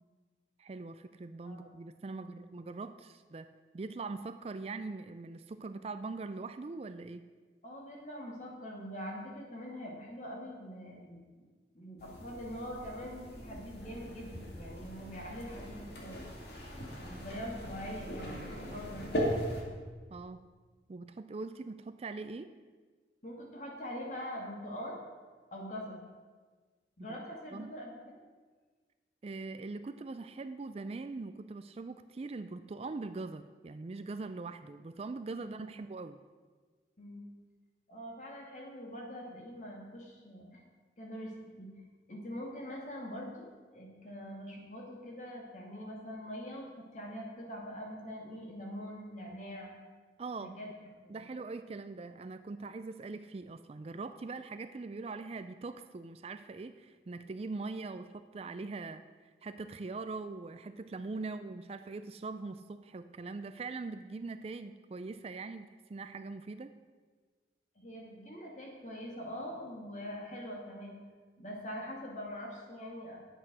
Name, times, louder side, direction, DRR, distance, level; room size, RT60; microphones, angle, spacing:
voice 1, 0.6-3.5 3.7-7.2 20.1-20.4 20.9-22.5 27.5-27.7 29.2-36.2 50.2-50.6 51.1-59.0 59.4-66.7, right 3 dB, 35° right, 10 dB, 0.4 m, -42 dB
voice 2, 2.1-2.4 7.6-11.5 11.7-16.2 17.0-19.2 23.2-25.0 25.5-26.0 27.0-28.2 35.4-35.8 37.0-37.3 37.9-40.6 41.0-41.7 42.1-43.5 43.7-49.7 50.4-50.7 51.0-51.3 61.1-61.5 67.8-71.0 71.4-73.2, equal, 45° left, -1 dB, 2.3 m, -43 dB
sound 1, 12.0-19.6, equal, 65° left, 2.3 m, -39 dB
10.5 x 8.1 x 6.2 m, 1.4 s
head